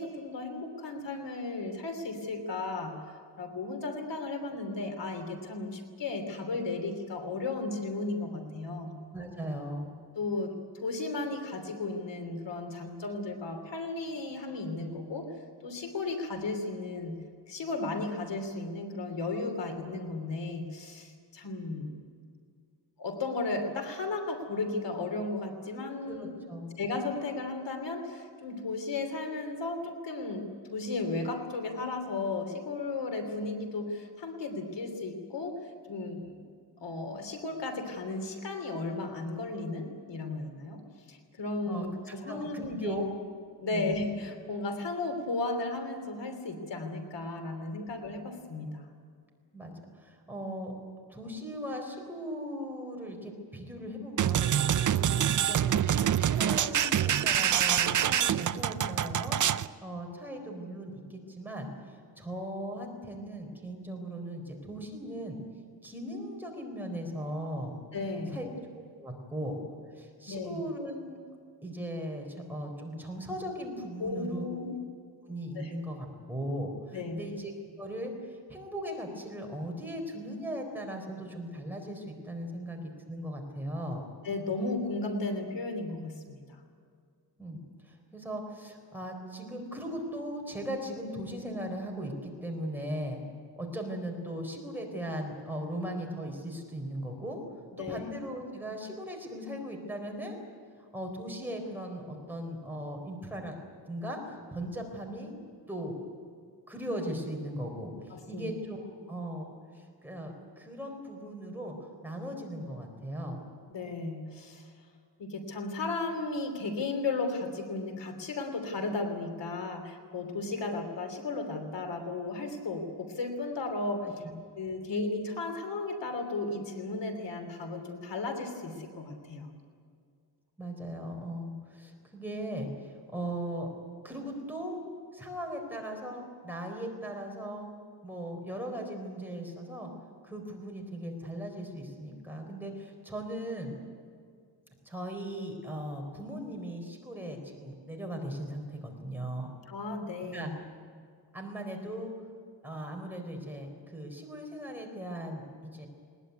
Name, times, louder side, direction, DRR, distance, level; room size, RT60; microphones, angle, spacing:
voice 1, 0.0-2.9 3.4-9.0 10.1-10.5 10.8-15.3 15.6-17.2 17.5-22.0 23.0-26.3 26.8-35.6 35.9-36.4 36.8-40.8 41.1-43.0 43.6-48.9 67.9-68.5 70.3-70.6 74.0-74.8 75.5-75.7 76.9-77.2 84.2-86.6 97.8-98.0 108.1-108.5 113.7-114.7 115.2-124.1 124.6-129.5 149.7-150.5, left 3 dB, 75° left, 5 dB, 3.1 m, -35 dB
voice 2, 9.1-9.9 26.1-26.7 41.7-43.1 43.7-43.9 49.5-50.7 51.1-55.8 56.2-59.4 59.8-65.4 65.8-67.8 68.3-68.5 69.0-69.6 69.9-71.2 71.6-74.7 75.2-84.1 87.4-93.2 93.6-97.4 97.8-100.4 100.8-103.5 103.9-105.3 105.7-105.9 106.7-109.5 110.0-111.8 112.0-113.5 124.0-124.1 130.6-133.7 134.0-134.8 135.1-137.7 138.0-139.9 140.2-143.7 144.9-149.5 150.3-150.5 151.3-152.1 152.6-155.9, equal, 5° right, 1 dB, 4.1 m, -38 dB
sound 1, 54.2-59.7, right 9 dB, 45° right, 0.5 m, -26 dB
20.5 x 20.0 x 9.7 m, 2.1 s
wide cardioid pair, 170°, 43 cm